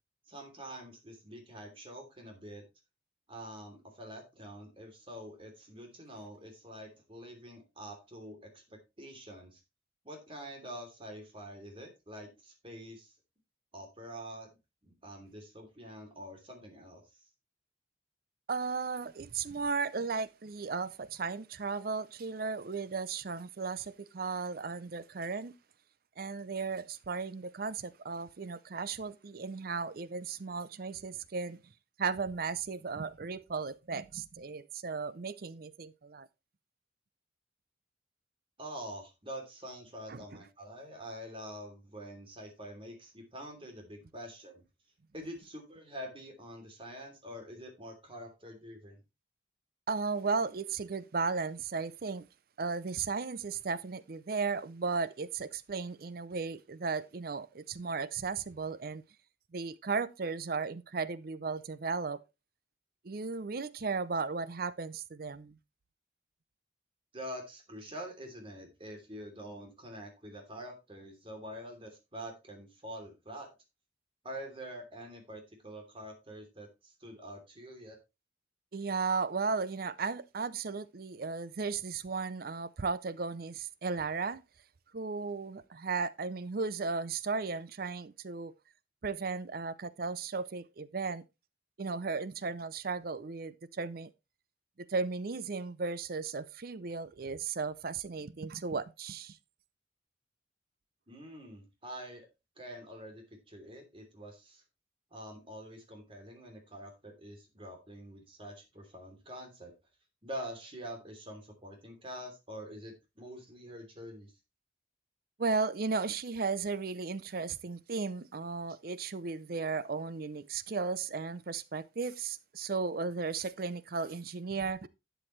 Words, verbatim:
Sometimes this big hype show can a bit um, of a letdown. If so, it's good to know it's like living up to expectations. What kind of sci-fi is it? Like space, opera, um, dystopian, or something else? Uh, it's more likely of a time travel thriller with a strong philosophical undercurrent, and they're exploring the concept of you know casualty and how even small choices can have a massive uh, ripple effects. It's uh, making me think a lot. Oh, that sounds right on my alley. I love when sci-fi makes you ponder the big question. Is it super heavy on the science or is it more character driven? Uh, well, it's a good balance, I think. Uh, the science is definitely there, but it's explained in a way that, you know, it's more accessible and the characters are incredibly well developed. You really care about what happens to them. That's crucial, isn't it? If you don't connect with the characters, the wildest plot can fall flat. Are there any particular characters that stood out to you yet? Yeah, well, you know, I, absolutely. Uh, there's this one uh, protagonist, Elara, who ha- I mean, who's a historian trying to prevent a catastrophic event. You know, her internal struggle with determin- determinism versus a free will is uh, fascinating to watch. Hmm, I can already picture it. It was um, always compelling when a character is grappling with such profound concept. Does she have a strong supporting cast, or is it mostly her journeys? Well, you know, she has a really interesting team, uh, each with their own unique skills and perspectives. So uh, there's a clinical engineer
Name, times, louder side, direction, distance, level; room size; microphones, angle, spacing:
voice 1, 0.3-2.6 3.3-9.6 10.0-13.1 13.7-14.5 14.8-17.0 38.6-44.6 45.1-49.0 67.1-73.5 74.2-78.0 101.1-102.3 102.6-104.6 105.1-109.7 110.2-114.3, equal, 30° right, 3.1 m, -46 dB
voice 2, 18.5-25.5 26.2-31.6 32.0-36.3 40.1-40.2 49.9-52.2 52.6-59.0 59.5-62.2 63.0-65.6 78.7-84.4 84.9-88.5 89.0-91.2 91.8-94.1 94.9-99.4 115.4-124.9, right 4 dB, 50° right, 0.5 m, -35 dB
12.0 x 8.0 x 3.1 m
head